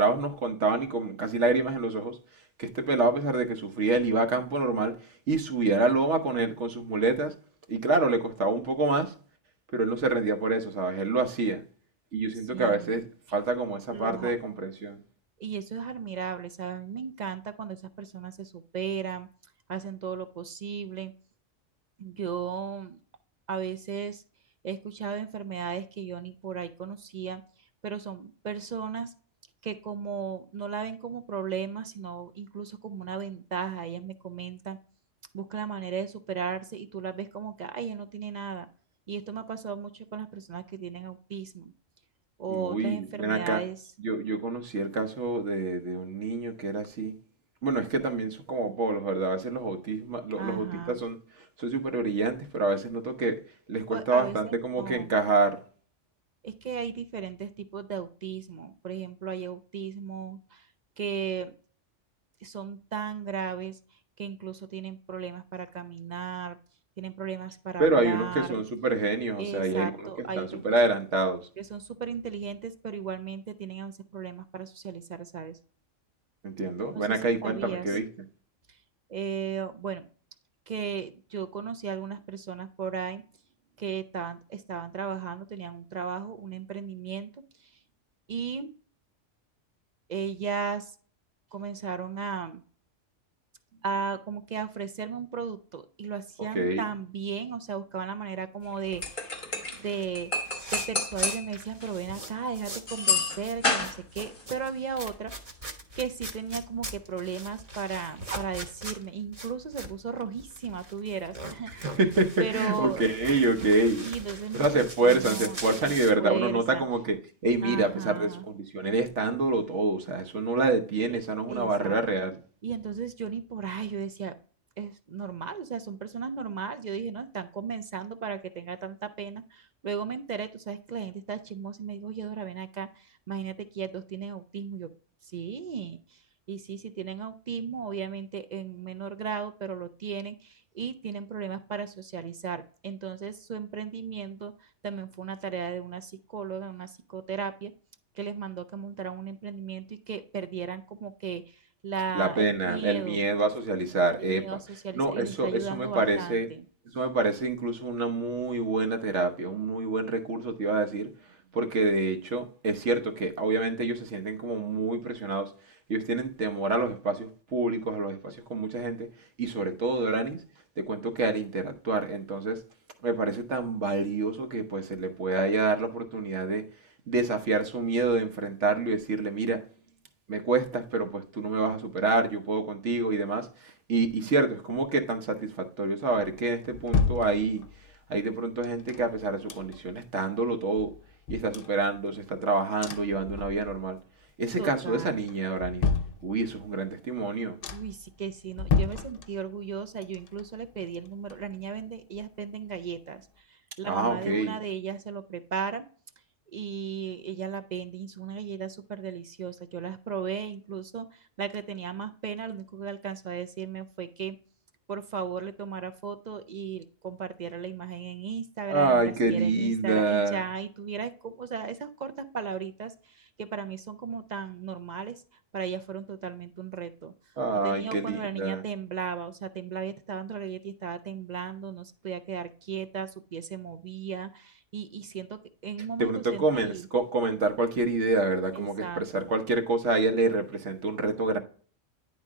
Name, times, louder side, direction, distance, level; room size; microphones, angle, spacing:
voice 1, 0.0-2.2 2.6-4.9 5.3-7.3 7.7-9.1 9.7-11.6 12.1-15.0 42.5-43.6 44.0-47.1 47.6-51.2 51.6-53.4 53.7-55.6 67.8-71.5 76.4-78.1 96.5-96.8 111.7-114.1 114.5-117.2 117.4-122.4 152.1-154.6 154.9-156.5 156.9-161.1 161.5-165.5 165.9-169.1 169.4-170.4 170.8-172.6 173.0-176.6 177.1-179.6 180.3-187.6 188.1-190.9 191.3-194.0 194.4-195.9 196.2-197.6 203.8-204.6 218.7-220.4 227.4-228.6 236.0-241.4, right 3 dB, 70° right, 1.2 m, -27 dB
voice 2, 12.3-12.9 13.9-14.3 15.4-19.3 19.7-21.1 22.0-23.0 23.5-24.2 24.6-27.4 27.8-29.1 29.6-34.8 35.3-38.7 39.1-41.7 42.4-43.8 50.4-51.0 53.9-55.1 56.4-60.7 61.0-61.5 62.4-63.8 64.2-66.6 67.0-68.6 69.4-70.6 71.6-75.6 76.9-78.0 79.1-80.1 80.7-83.2 83.8-87.3 87.6-87.7 88.3-88.7 90.1-90.9 91.5-92.6 93.8-99.4 99.7-100.3 100.7-105.3 106.0-112.0 112.4-113.1 113.6-113.7 114.0-116.8 117.6-118.5 121.1-121.2 121.5-122.0 122.6-124.3 124.8-134.9 135.2-136.2 136.5-147.7 148.1-153.2 154.2-156.7 194.6-195.2 197.7-205.8 206.5-214.4 214.9-225.2 225.5-227.1 227.5-236.9 238.5-239.3, right 7 dB, 55° right, 0.5 m, -35 dB
sound 1, 98.7-99.8 100.1-101.5 101.8-101.9 102.9-104.4, left 3 dB, 30° left, 1.1 m, -29 dB
sound 2, 98.7-103.0 103.3-116.1, right 2 dB, 30° right, 1.1 m, -41 dB
sound 3, 186.2-187.9 188.6-190.1 190.4-190.5 190.8-192.4 192.8-194.0 194.3-194.8 195.3-196.7 197.2-197.3 197.6-198.1 198.5-199.7 200.0-201.8 202.1-202.2, left 5 dB, 55° left, 0.8 m, -32 dB
10.0 x 3.7 x 3.6 m
omnidirectional pair, 1.3 m